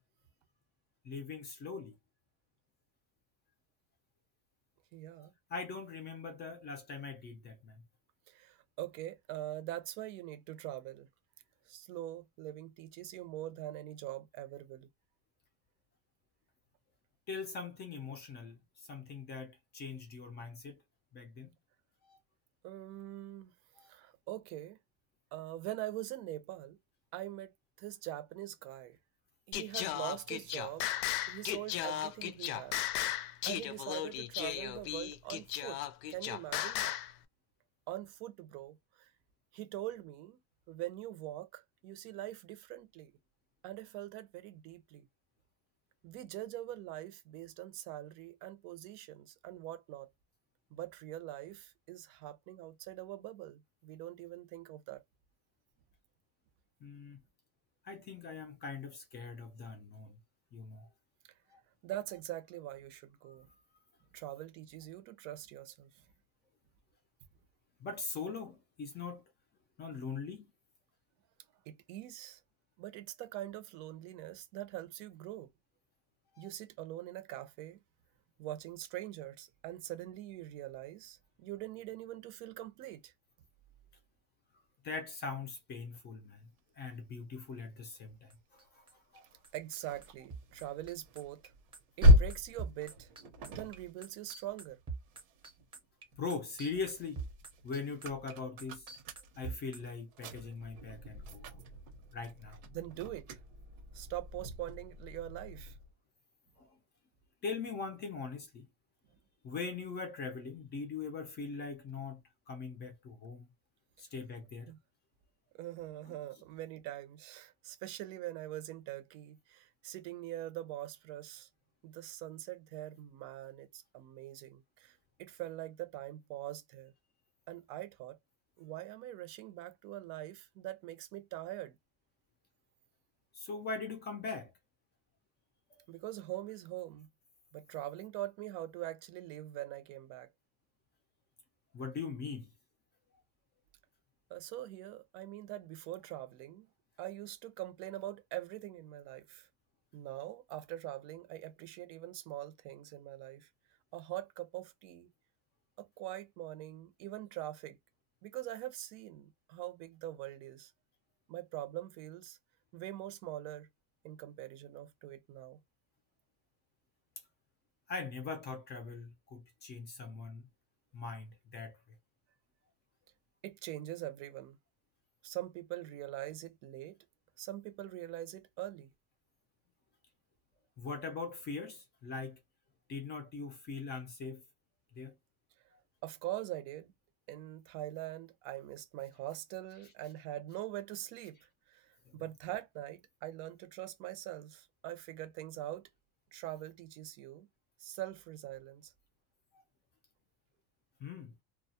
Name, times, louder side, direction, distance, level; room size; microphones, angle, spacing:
voice 1, 1.0-1.9 5.5-7.8 17.3-20.8 21.1-21.5 22.1-22.2 23.8-23.9 56.8-57.2 57.8-60.2 60.5-60.9 61.5-61.6 63.3-63.4 67.8-69.2 69.8-70.5 76.4-76.5 84.8-86.5 86.8-89.2 96.2-97.2 97.6-98.9 99.4-101.6 102.1-102.6 106.6-106.7 107.4-108.7 109.4-112.2 112.5-113.5 114.0-114.7 116.1-116.2 133.3-134.5 141.7-142.5 167.9-170.5 170.9-171.8 180.8-182.4 182.9-184.4 184.9-185.1 201.0-201.4, left 4 dB, 25° left, 0.4 m, -41 dB
voice 2, 4.9-5.3 8.3-11.1 11.7-14.9 22.6-23.5 23.9-24.8 25.3-26.8 27.1-29.0 29.5-30.9 31.3-32.8 33.1-35.8 36.1-37.0 37.9-39.1 39.5-40.4 40.7-43.1 43.6-45.1 46.0-50.1 50.7-55.0 61.8-63.5 64.1-66.0 71.7-72.4 72.8-75.5 76.4-77.8 78.4-83.1 89.5-91.5 92.0-93.1 93.5-94.8 102.7-103.4 103.9-105.8 114.7-114.8 115.5-121.5 121.8-126.9 127.5-128.2 128.6-131.8 135.9-137.1 137.5-140.3 144.3-146.7 147.0-149.5 149.9-153.5 153.9-155.1 155.8-157.8 158.2-160.7 161.3-162.4 162.7-163.7 164.0-165.6 173.4-174.6 175.2-177.0 177.4-178.9 186.0-186.9 187.3-191.4 191.7-195.9 196.3-197.5 197.8-198.9, right 14 dB, 60° right, 0.6 m, -43 dB
Singing, 29.5-37.1, left 12 dB, 90° left, 0.5 m, -36 dB
West Side Bike Beat, 88.3-89.2 89.4-99.8, right 5 dB, 10° right, 0.6 m, -44 dB
sound 1, 89.1-95.7 96.1-105.9, left 1 dB, 90° right, 1.0 m, -34 dB
2.2 x 2.0 x 2.7 m
cardioid pair, 155°, 41 cm